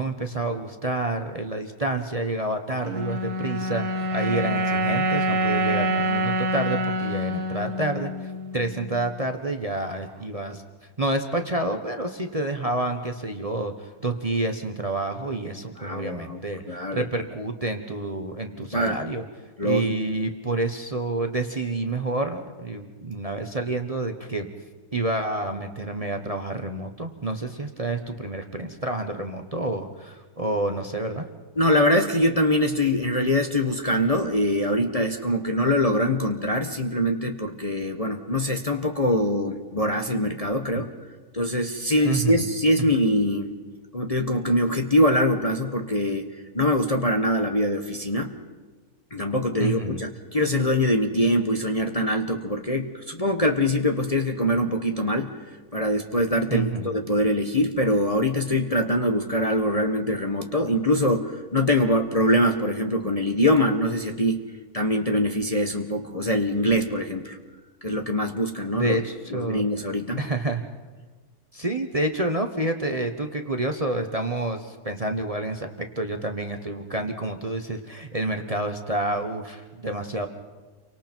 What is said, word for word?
me empezaba a gustar, en la distancia, llegaba tarde, ibas deprisa, ahí eran exigentes, no podías llegar un minuto tarde porque ya era entrada tarde, tres entradas tarde, ya ibas, no despachado, pero sí te dejaban, qué sé yo, dos días sin trabajo y eso pues Ah, wow, obviamente claro. repercute en tu, en tu Bueno, salario. lógico. Y por eso decidí mejor, eh, una vez saliendo, de que iba a meterme a trabajar remoto. No sé si esta es tu primera experiencia trabajando remoto o, o no sé, ¿verdad? No, la verdad es que yo también estoy, en realidad estoy buscando, eh, ahorita es como que no lo logro encontrar simplemente porque, bueno, no sé, está un poco voraz el mercado, creo. Entonces, sí, sí es, sí es mi, como te digo, como que mi objetivo a largo plazo porque no me gustó para nada la vida de oficina. Tampoco te Ujú, digo, pucha, ujú. quiero ser dueño de mi tiempo y soñar tan alto, porque supongo que al principio pues tienes que comer un poquito mal para después darte el gusto de Ujú. poder elegir, pero ahorita estoy tratando de buscar algo realmente remoto. Incluso no tengo por- problemas, por ejemplo, con el idioma. No sé si a ti también te beneficia eso un poco, o sea, el inglés, por ejemplo, que es lo que más buscan, ¿no? De Los, los hecho, gringos ahorita. sí, de hecho, no, fíjate, eh, tú qué curioso, estamos pensando igual en ese aspecto, yo también estoy buscando y como tú dices, el mercado está uf, demasiado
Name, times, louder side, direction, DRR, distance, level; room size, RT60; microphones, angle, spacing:
voice 1, 0.0-10.6 11.0-19.2 19.6-24.5 24.9-31.3 42.0-42.4 49.6-50.0 56.5-56.9 68.8-69.7 70.2-70.6 71.5-80.3, right 2 dB, 25° right, 5 dB, 1.1 m, -28 dB
sound 1, 2.8-9.3, equal, 60° right, 1.4 m, -26 dB
voice 2, 15.8-16.4 16.7-17.0 18.7-19.0 19.6-19.9 31.6-40.9 41.3-43.5 43.9-46.3 46.5-48.3 49.1-55.3 55.7-64.5 64.7-67.4 67.8-69.0 69.3-70.2, left 1 dB, 25° left, 4 dB, 1.1 m, -23 dB
30.0 x 24.5 x 4.5 m, 1.3 s
omnidirectional pair, 1.6 m